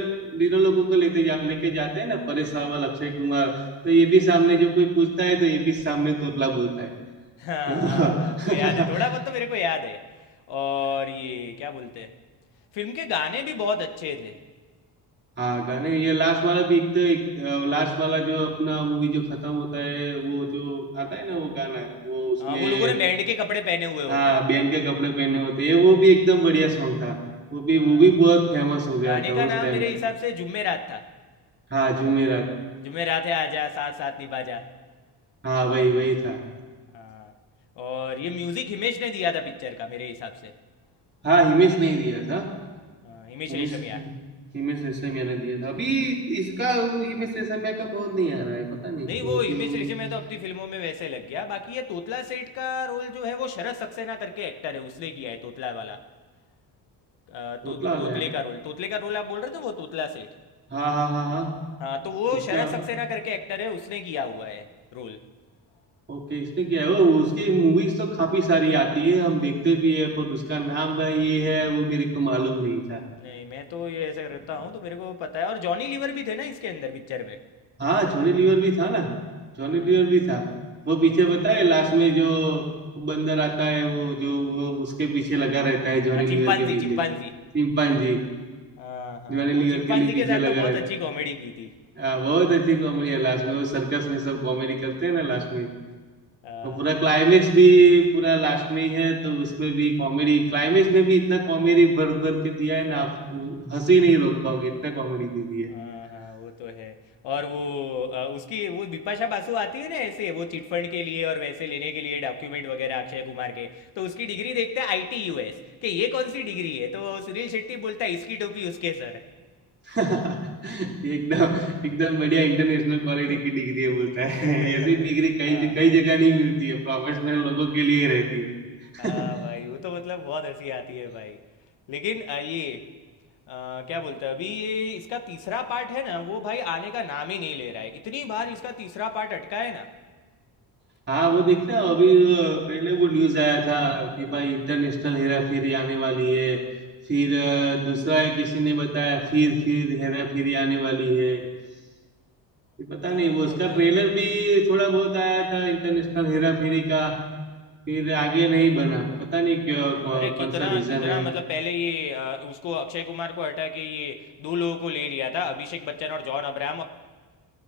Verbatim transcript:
दिनों लोगों को लेते जा लेके जाते हैं ना, परेश रावल, अक्षय कुमार, तो ये भी सामने जो कोई पूछता है तो ये भी सामने तोतला बोलता है। हाँ, तो याद है, थोड़ा बहुत तो मेरे को याद है। और ये क्या बोलते हैं, फिल्म के गाने भी बहुत अच्छे थे। हाँ गाने, ये लास्ट वाला भी तो एक लास्ट वाला जो अपना मूवी जो खत्म होता है वो जो आता है ना वो गाना है वो उसमें हाँ, वो लोगों ने बैंड के कपड़े पहने हुए होते हैं। हाँ बैंड के कपड़े पहने होते हैं, वो भी एकदम बढ़िया सॉन्ग था, वो भी वो भी बहुत फेमस हो गया। गाने का नाम मेरे हिसाब से जुम्मेरात था। हाँ जुम्मेरात, जुम्मेरात है आजा साथ साथ निभा जा। हाँ वही वही था। हाँ, और ये म्यूजिक हिमेश ने दिया था पिक्चर का मेरे हिसाब से। हाँ हिमेश नहीं दिया था, हिमेश रेशमिया हिमेश रेशमिया ने दिया था। अभी इसका हिमेश रेशमिया का बहुत नहीं आ रहा है, पता नहीं नहीं वो हिमेश रेशमिया तो अपनी फिल्मों में वैसे लग गया। बाकी ये तोतला सेठ का रोल जो है वो शरद सक्सेना करके एक्टर है, उसने किया है तोतला वाला, तो, तोतले का रोल। तोतले का रोल आप बोल रहे थे वो तोतला सेठ। हाँ हाँ हाँ हाँ हाँ तो वो शरद सक्सेना करके एक्टर है, उसने किया हुआ है रोल। ओके इसने किया है, वो उसकी मूवीज तो काफी सारी आती है, हम देखते भी है, पर उसका नाम ये है वो मेरे को मालूम नहीं था। नहीं मैं तो ये ऐसा करता हूँ तो मेरे को पता है। और जॉनी लीवर भी थे ना इसके अंदर पिक्चर में। हाँ जॉनी लीवर भी था ना, जॉनी लीवर भी था। वो पीछे बताए लास्ट में जो बंदर आता है वो जो वो उसके पीछे लगा रहता है जॉनी लीवर के पीछे, चिंपांजी चिंपांजी जॉनी लीवर के पीछे लगा। बहुत अच्छी कॉमेडी की थी। हां बहुत अच्छी कॉमेडी है, लास्ट में वो सर्कस में सब कॉमेडी करते हैं ना लास्ट में, तो पूरा क्लाइमेक्स भी पूरा लास्ट में ही है, तो उसमें भी कॉमेडी, क्लाइमेक्स में भी इतना कॉमेडी भर भर के दिया है ना, आप हंसी नहीं रोक पाओगे, इतना कॉमेडी दे दी है। हां हां वो तो है। और वो उसकी वो बिपाशा बासु आती है ना ऐसे, वो चिटफंड के लिए और वैसे लेने के लिए डॉक्यूमेंट वगैरह अक्षय कुमार के, तो उसकी डिग्री देखते हैं आई टी यू एस कि ये कौन सी डिग्री है, तो सुनील शेट्टी बोलता है इसकी टोपी उसके सर। एकदम एकदम बढ़िया इंटरनेशनल क्वालिटी की डिग्री है बोलता है। ऐसी डिग्री कई कई जगह नहीं मिलती है, प्रोफेशनल लोगों के लिए रहती है। हाँ भाई वो तो मतलब बहुत हंसी आती है भाई। लेकिन ये Uh, क्या बोलते हैं, अभी ये इसका तीसरा पार्ट है ना वो भाई आने का नाम ही नहीं ले रहा है, इतनी बार इसका तीसरा पार्ट अटका है ना। हाँ वो देखते हैं, अभी पहले वो न्यूज आया था कि भाई इंटरनेशनल हेरा फेरी आने वाली है, फिर दूसरा किसी ने बताया फिर फिर हेरा फेरी आने वाली है, पता नहीं। वो उसका ट्रेलर भी थोड़ा बहुत आया था इंटरनेशनल हेरा फेरी का, फिर आगे नहीं बना, पता नहीं क्यों कौन सा रीजन है। मतलब पहले ये उसको अक्षय कुमार को हटा के ये दो लोगों को ले लिया था, अभिषेक बच्चन और जॉन अब्राहम,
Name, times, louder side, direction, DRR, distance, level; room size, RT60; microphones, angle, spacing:
voice 1, 0.0-6.9 7.7-8.9 15.4-22.9 24.1-27.2 27.5-29.8 31.7-32.5 35.4-36.4 41.2-42.5 43.5-44.1 44.5-49.9 57.6-58.2 60.7-61.5 62.5-62.8 66.1-73.0 77.8-79.1 79.6-80.5 80.9-82.7 83.0-86.8 87.5-88.2 89.3-90.8 92.0-95.7 96.6-105.7 119.9-128.5 128.9-129.3 141.1-146.6 147.1-151.4 152.9-157.2 157.9-161.2, right 3 dB, 25° right, -1 dB, 3.3 m, -22 dB
voice 2, 7.4-10.0 10.5-12.1 12.7-14.4 22.4-24.4 27.8-28.0 28.9-31.1 32.8-34.7 36.9-37.3 37.8-40.5 43.0-44.0 49.1-56.0 57.3-60.3 61.8-65.2 73.2-77.4 79.7-80.0 86.1-87.3 88.8-91.7 96.4-97.0 105.7-107.0 107.2-119.2 123.3-123.4 124.2-124.9 125.5-125.9 129.0-131.4 131.9-132.9 133.5-139.9 153.1-154.0 159.7-166.8, left 6 dB, 80° left, 9 dB, 1.1 m, -30 dB
16.5 x 13.5 x 4.2 m, 1.3 s
cardioid pair, 90°, 42 cm